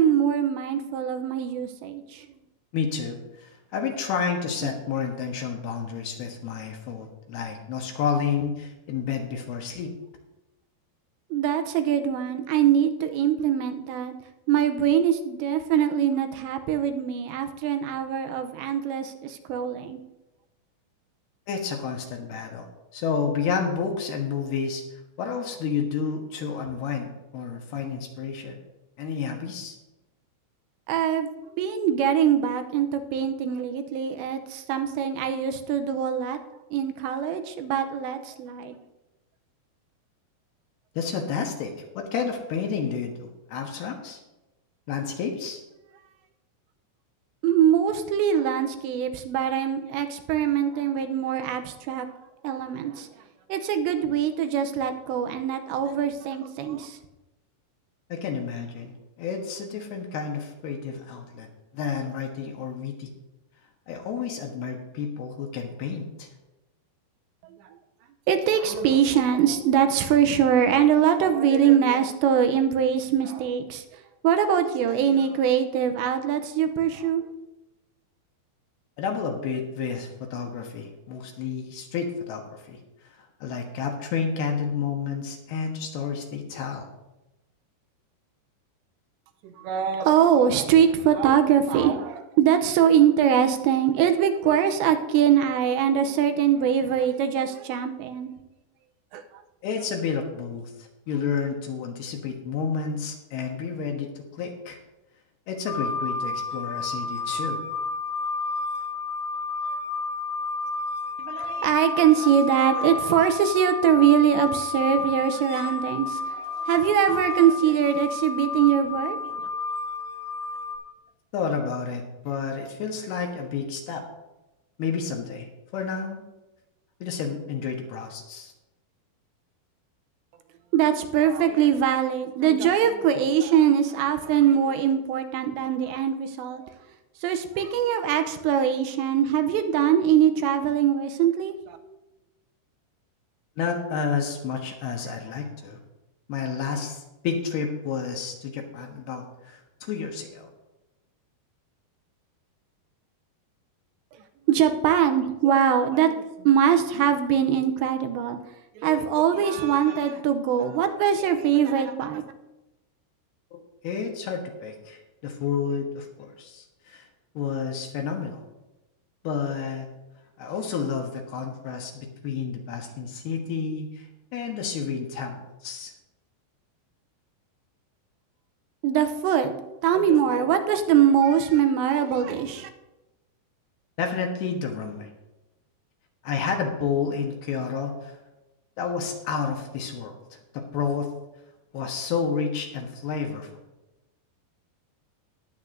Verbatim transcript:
more mindful of my usage. Me too. I've been trying to set more intentional boundaries with my phone, like no scrolling in bed before sleep. That's a good one. I need to implement that. My brain is definitely not happy with me after an hour of endless scrolling. It's a constant battle. So, beyond books and movies, what else do you do to unwind or find inspiration? Any hobbies? I've been getting back into painting lately. It's something I used to do a lot in college, but let's slide. That's fantastic. What kind of painting do you do? Abstracts? Landscapes? Mostly landscapes, but I'm experimenting with more abstract elements. It's a good way to just let go and not overthink things. I can imagine. It's a different kind of creative outlet than writing or reading. I always admire people who can paint. It takes patience, that's for sure, and a lot of willingness to embrace mistakes. What about you? Any creative outlets you pursue? I dabble a bit with photography, mostly street photography. I like capturing candid moments and the stories they tell. Oh, street photography. That's so interesting. It requires a keen eye and a certain bravery to just jump in. It's a bit of both. You learn to anticipate moments and be ready to click. It's a great way to explore a city too. I can see that. It forces you to really observe your surroundings. Have you ever considered exhibiting your work? Thought about it, but it feels like a big step. Maybe someday. For now, we just en- enjoy the process. That's perfectly valid. The joy of creation is often more important than the end result. So, speaking of exploration, have you done any traveling recently? Not as much as I'd like to. My last big trip was to Japan about two years ago. Japan. Wow, that must have been incredible. I've always wanted to go. What was your favorite part? It's hard to pick. The food, of course, was phenomenal. But I also love the contrast between the bustling city and the serene temples. The food. Tell me more. What was the most memorable dish? Definitely the ramen. I had a bowl in Kyoto that was out of this world. The broth was so rich and flavorful.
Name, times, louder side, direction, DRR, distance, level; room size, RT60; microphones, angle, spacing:
voice 1, 0.0-2.3 4.6-4.7 11.3-14.2 14.5-20.0 30.9-36.4 36.7-38.8 47.4-52.1 52.4-53.1 53.5-57.0 68.3-73.8 74.2-77.3 89.4-98.3 99.1-99.2 111.2-119.5 130.7-136.6 137.2-141.8 154.5-158.4 158.8-162.2 178.8-179.6 179.8-182.7, right 9 dB, 85° right, 7 dB, 3.0 m, -22 dB
voice 2, 2.7-9.9 21.5-22.7 22.9-24.8 25.2-28.6 29.0-29.8 41.0-44.2 44.9-45.6 58.1-61.5 61.7-63.1 63.9-66.3 79.0-86.9 99.6-104.8 105.5-107.6 121.3-124.0 124.8-125.5 125.7-126.2 127.0-128.5 143.6-145.8 146.3-150.5 163.5-167.1 167.3-168.4 169.2-169.9 170.4-174.1 174.3-175.9 184.0-185.1 186.2-188.2 188.8-191.1 191.7-193.5, left 6 dB, 70° left, 3 dB, 3.0 m, -30 dB
sound 1, 105.7-120.8, left 3 dB, 50° left, 2.3 m, -31 dB
19.5 x 8.3 x 2.7 m, 0.99 s
omnidirectional pair, 5.0 m